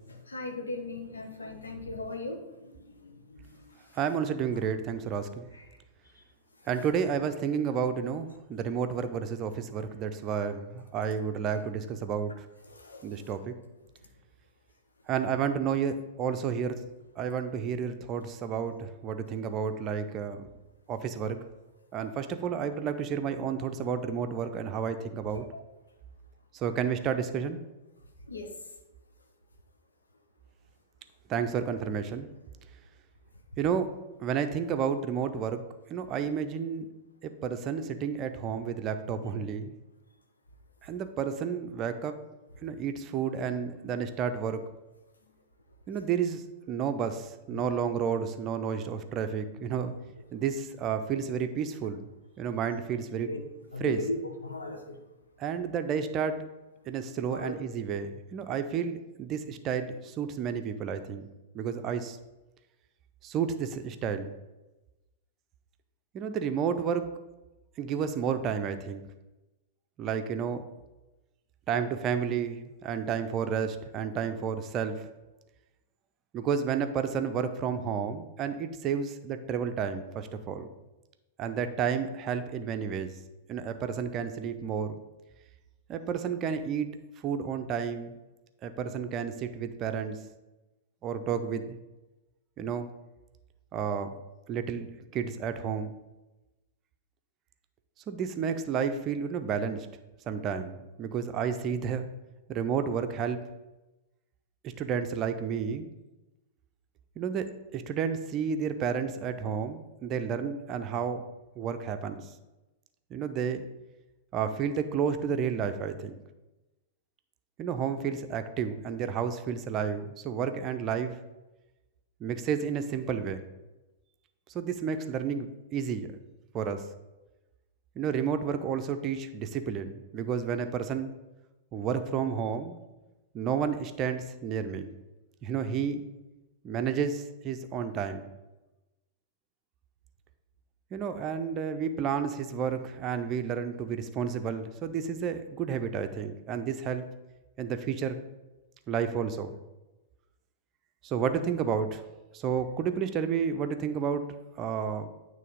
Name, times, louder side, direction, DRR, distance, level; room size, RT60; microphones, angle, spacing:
voice 1, 0.1-3.7 5.5-5.6 12.7-13.4 25.3-25.4 28.3-28.5 39.0-39.4 47.5-47.6 49.8-49.9 53.3-53.4 53.7-55.0 57.3-57.5, left 2 dB, 75° left, 5 dB, 0.8 m, -38 dB
voice 2, 3.9-5.5 6.7-12.4 13.0-13.5 15.1-16.8 17.2-20.4 20.9-21.4 21.9-25.5 26.5-27.6 31.3-32.3 33.6-33.9 34.2-35.6 35.9-36.9 37.2-39.7 40.8-42.2 42.6-44.6 45.9-49.9 50.3-52.1 52.4-53.3 53.8-54.0 55.4-56.4 56.9-61.3 61.5-62.2 63.2-64.3 66.1-67.1 67.8-69.0 70.0-70.6 71.7-75.1 76.3-80.7 81.4-83.1 83.5-85.0 85.9-86.9 87.2-88.2 88.6-90.2 91.0-91.8 92.6-92.9 93.7-94.2 94.5-95.9 98.1-99.9 100.3-102.1 102.5-103.4 104.6-105.9 107.2-107.5 107.7-111.2 111.6-112.3 113.1-113.6 114.3-116.2 117.6-121.2 122.2-123.4 124.5-126.2 126.5-126.9 128.0-131.1 131.7-132.8 133.3-134.9 135.4-136.0 136.6-138.3 140.9-147.1 147.6-148.2 148.9-149.6 151.0-152.0 152.3-154.2 154.6-155.1, right 7 dB, 30° right, 8 dB, 0.5 m, -31 dB
9.2 x 3.2 x 5.1 m, 1.1 s
figure-of-eight pair, 95°, 0 cm